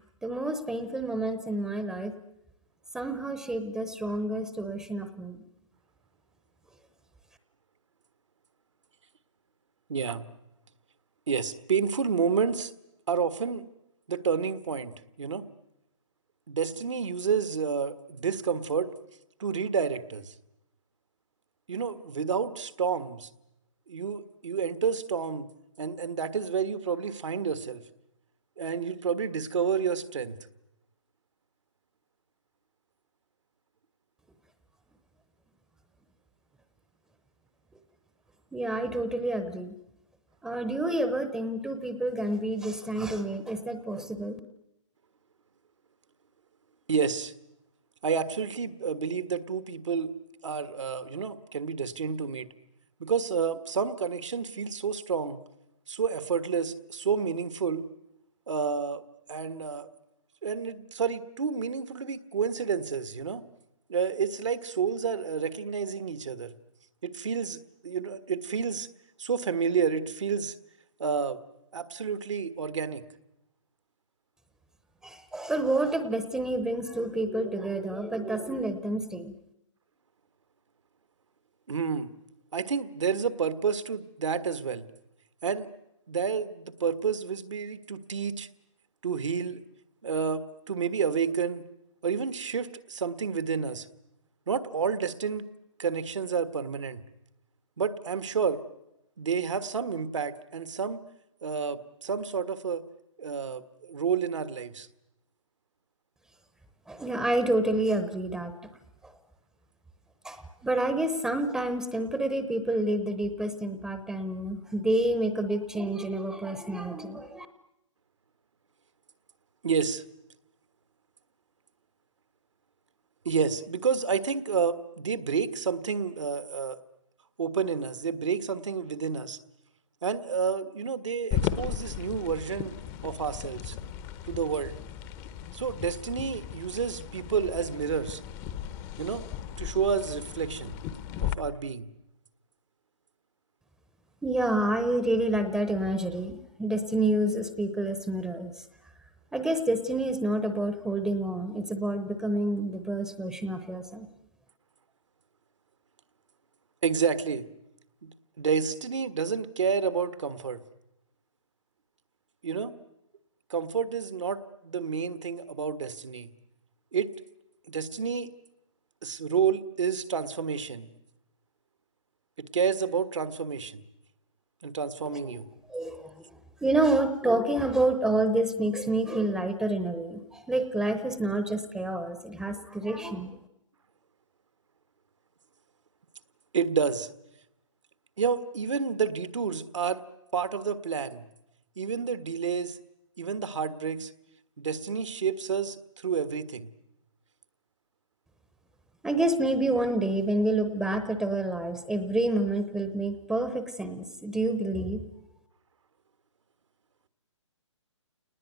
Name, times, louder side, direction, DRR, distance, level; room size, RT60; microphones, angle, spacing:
voice 1, 0.2-2.1 2.9-5.4 38.5-39.7 40.4-44.4 75.0-79.3 106.9-108.5 110.2-117.5 144.2-148.5 149.3-154.1 175.7-176.1 176.6-183.3 199.0-205.0, right 1 dB, 5° right, 9 dB, 0.9 m, -28 dB
voice 2, 9.9-10.2 11.3-12.7 13.1-13.6 14.1-15.4 16.5-18.9 19.4-20.3 21.7-23.3 23.9-25.5 25.8-27.8 28.6-30.4 46.9-47.3 48.0-50.1 50.4-52.5 53.0-55.4 55.9-57.8 58.5-59.0 59.3-59.9 60.4-63.4 63.9-66.5 67.0-68.9 69.2-70.5 71.0-71.4 71.7-73.0 81.7-82.1 82.5-84.9 85.4-85.7 86.1-88.5 89.0-89.6 90.0-91.6 92.0-93.9 94.5-95.4 95.8-97.0 97.8-98.6 99.2-101.0 101.4-102.8 103.2-104.9 119.6-120.0 123.2-126.8 127.4-129.4 130.0-132.8 133.0-133.7 134.3-134.7 135.5-138.2 139.0-139.2 139.6-140.8 141.2-141.9 156.8-157.4 158.0-158.1 158.4-160.6 162.4-162.7 163.5-166.3 166.9-167.1 167.7-168.3 169.0-170.9 172.4-173.8 174.6-175.4 186.5-187.1 188.2-190.0 190.3-191.2 191.8-192.8 193.2-194.1 194.6-196.7, right 6 dB, 70° right, 12 dB, 1.6 m, -29 dB
sound 1, 131.3-141.3, left 10 dB, 20° left, 0.9 m, -36 dB
28.5 x 19.5 x 9.4 m, 0.89 s
hypercardioid pair, 145°, 16 cm